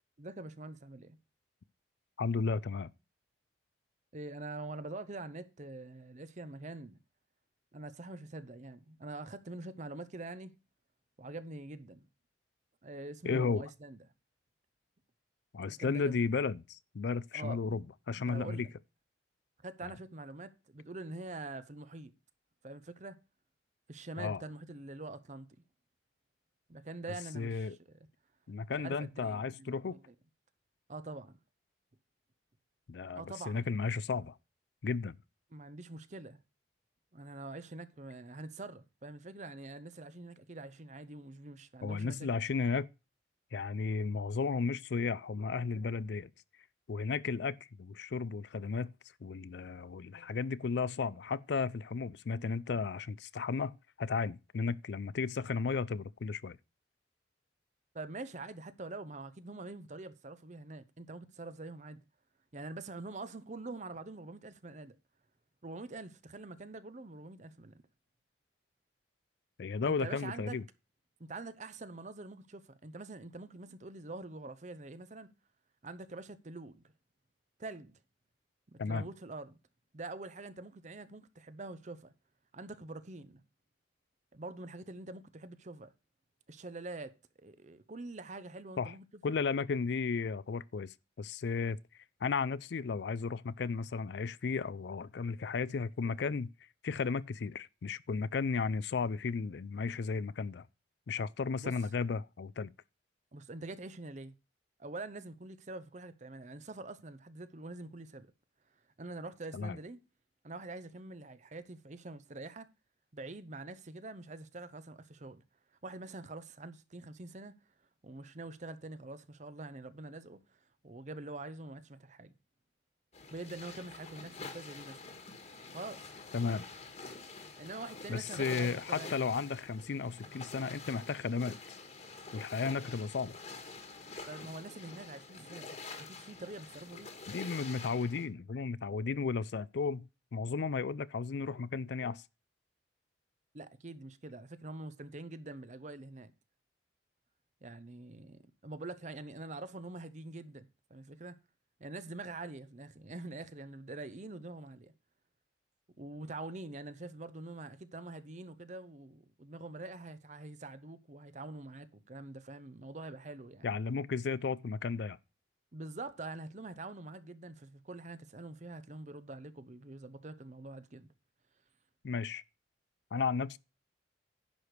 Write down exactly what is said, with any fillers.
ازيك يا باشمهندس عامل ايه؟ الحمد لله تمام. إيه انا وانا بدور كده على النت، آه، لقيت فيها مكان. انا الصراحه مش مصدق، يعني انا اخدت منه شويه معلومات كده يعني، وعجبني جدا. إيه ايه اسمه هو؟ ايسلندا. جامده ايسلندا دي جدا. بلد بلد في شمال اه، اوروبا، في ما انا شمال بقول لك، امريكا. خدت عنها تمام. شويه معلومات بتقول ان هي في المحيط. فاهم الفكره؟ في الشمال بتاع اه، المحيط اللي هو الاطلنطي. المكان ده يعني انا بس آه، مش مش المكان ده عارف انت قد ايه عايز يعني تروحه؟ ممتع جدا. اه طبعا. ده اه بس هناك طبعا. المعيشة صعبة جدا. ما عنديش مشكله. انا لو عايش هناك هنتصرف. فاهم الفكره؟ يعني الناس اللي عايشين هناك اكيد عايشين عادي، ومش مش ما هو عندهمش الناس اللي مشاكل. عايشين هناك يعني معظمهم مش سياح، هم اهل البلد ديت. وهناك الاكل والشرب والخدمات وال- والحاجات دي كلها صعبة، حتى في الحموم سمعت ان انت عشان تستحمى هتعاني منك لما تيجي تسخن المية هتبرد كل شوية. طب ماشي عادي، حتى ولو ما هو اكيد هم ليهم طريقه بيتصرفوا بيها هناك، انت ممكن تتصرف زيهم عادي. يعني انا بسمع ان هم اصلا كلهم على بعضهم أربعمائة الف بني ادم. أربعمائة الف، تخيل المكان ده كله أربعمائة الف بني ادم. هي انت دولة يا باشا كاملة تقريبا. عندك، انت عندك احسن المناظر اللي ممكن تشوفها. انت مثلا انت ممكن مثلا تقول لي ظواهر جغرافيه زي ايه مثلا. عندك يا باشا التلوج، تلج بتبقى تمام. موجود في الارض. ده اول حاجه انت ممكن عينك ممكن تحبها وتشوفها. عندك البراكين، برضو من الحاجات اللي انت ممكن تحب تشوفها. الشلالات، إيه، كل حاجه حلوه انت صح، ممكن كل تشوفها. الأماكن دي يعتبر كويسة، بس آه، أنا عن نفسي لو عايز أروح مكان مثلا أعيش فيه أو أو أكمل في حياتي هيكون مكان فيه خدمات كتير، مش يكون مكان يعني صعب فيه المعيشة زي المكان ده. مش هختار مثلا بص غابة أو تلج. بص انت جاي تعيش هنا ليه؟ اولا لازم يكون ليك سبب في كل حاجه بتعملها، يعني السفر اصلا لحد ذاته لازم يكون ليه سبب. انا انا رحت ايسلندا تمام. ليه؟ انا واحد عايز اكمل ح- حياتي في عيشه مستريحه، بعيد مع نفسي كده، مش عايز اشتغل خلاص، انا وقفت شغل. واحد مثلا خلاص عنده ستين خمسين سنه، ومش ناوي يشتغل تاني خلاص، ما شاء الله يعني ربنا رزقه، وجاب اللي هو عايزه وما عادش محتاج حاجه. بيبدا ان هو يكمل حياته هناك في منطقه زي دي مثلا، خلاص. تمام. انما واحد تاني مثلا بس راح في آه، حته حتى لو بعيد. عندك خمسين أو ستين سنة أنت محتاج خدمات، والحياة هناك هتبقى صعبة. طيب ما هو الناس اللي هناك عايشين ازاي؟ اكيد في طريقه بيتصرفوا بيها. دي م- متعودين، هم متعودين، ولو سألتهم معظمهم هيقول لك عاوزين نروح مكان تاني أحسن. لا اكيد مش كده على فكره، هم مستمتعين جدا بالاجواء اللي هناك. يعني ما بقول لك، يعني انا اللي اعرفه ان هم هاديين جدا. فاهم الفكره؟ يعني الناس دماغها عاليه في الاخر يعني، من الاخر يعني رايقين ودماغهم عاليه ومتعاونين. يعني انا شايف برضو ان هم اكيد طالما هاديين وكده و- ودماغهم رايقه، هيتع- هيساعدوك وهيتعاونوا معاك والكلام ده. فاهم الموضوع هيبقى حلو يعني. يعلموك ازاي تقعد في المكان ده يعني. بالظبط، يعني هتلاقيهم هيتعاونوا معاك جدا في, في كل حاجه تسالهم فيها، هتلاقيهم بيردوا عليك وبيظبطوا لك الموضوع عادي جدا. ماشي. انا عن نفسي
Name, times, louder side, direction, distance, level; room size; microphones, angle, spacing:
voice 1, 0.2-1.2 4.1-7.0 7.7-10.5 11.2-12.1 12.8-14.0 15.7-16.2 17.3-17.6 18.2-18.7 19.6-22.1 22.6-23.2 23.9-25.5 26.7-27.8 28.8-30.1 30.9-31.4 33.1-33.7 35.5-36.4 37.1-42.3 57.9-62.0 62.5-65.0 65.6-67.7 69.9-70.6 71.2-75.3 75.8-76.8 77.6-78.0 78.7-79.6 79.9-82.1 82.5-83.4 84.3-85.9 86.5-89.0 101.6-101.7 103.3-104.3 104.8-108.3 109.0-110.0 110.4-112.7 113.1-115.4 115.8-117.5 118.0-120.6 120.8-122.3 123.3-125.0 125.7-126.1 127.6-129.2 134.3-135.7 136.0-137.1 143.5-146.3 147.6-151.4 151.8-154.9 156.0-163.7 165.7-171.1, right 2 dB, 40° right, 0.8 m, -45 dB
voice 2, 2.2-2.9 13.2-13.6 15.5-18.7 19.8-19.9 24.2-24.4 27.3-27.8 28.5-30.0 32.9-34.4 34.8-35.2 41.8-42.9 43.5-46.3 46.9-48.9 49.2-56.6 69.6-70.6 78.8-79.1 88.8-88.9 89.2-91.8 92.2-96.5 96.8-100.6 101.1-102.7 109.5-109.8 126.3-126.6 128.1-131.6 132.3-133.4 137.3-140.1 140.3-142.2 163.6-165.2 172.0-172.4 173.1-173.6, left 5 dB, 65° left, 0.4 m, -34 dB
sound 1, 123.1-138.3, left 4 dB, 40° left, 1.6 m, -47 dB
10.5 x 4.9 x 6.5 m
head